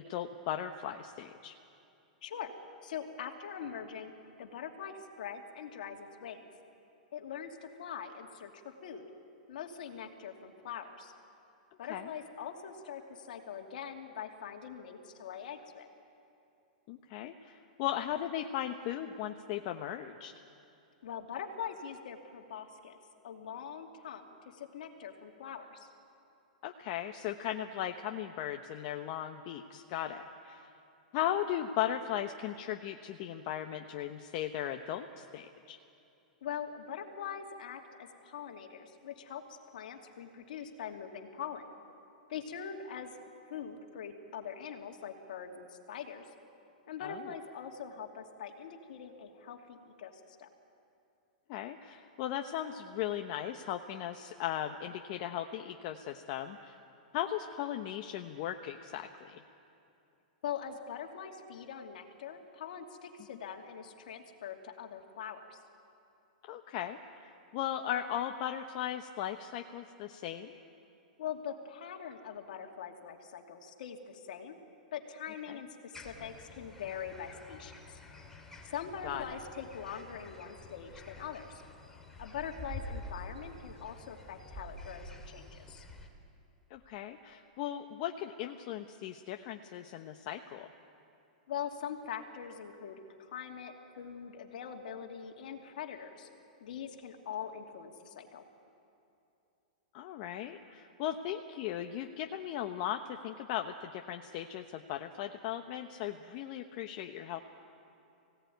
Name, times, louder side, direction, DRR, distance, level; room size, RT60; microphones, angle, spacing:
voice 1, 0.0-1.5 11.9-12.1 16.9-20.3 26.6-30.7 31.1-35.8 47.0-47.3 51.5-56.8 57.1-59.4 66.5-67.0 67.5-70.6 75.5-75.6 79.0-79.2 86.7-90.7 99.9-107.5, left 11 dB, 50° left, 5 dB, 1.1 m, -37 dB
voice 2, 2.2-2.5 2.8-4.1 4.4-6.5 7.1-9.1 9.5-11.1 11.8-15.9 21.0-23.0 23.2-25.9 36.4-41.6 42.3-43.1 43.5-46.3 46.9-50.5 60.4-65.6 71.2-74.6 74.9-78.0 78.6-81.6 82.2-85.8 91.5-96.3 96.6-98.4, left 8 dB, 70° left, 3 dB, 2.8 m, -43 dB
bunch of birds, 75.9-86.1, left 1 dB, 10° left, 3.2 m, -48 dB
24.5 x 17.5 x 9.3 m, 2.8 s
hypercardioid pair, 120°, 5 cm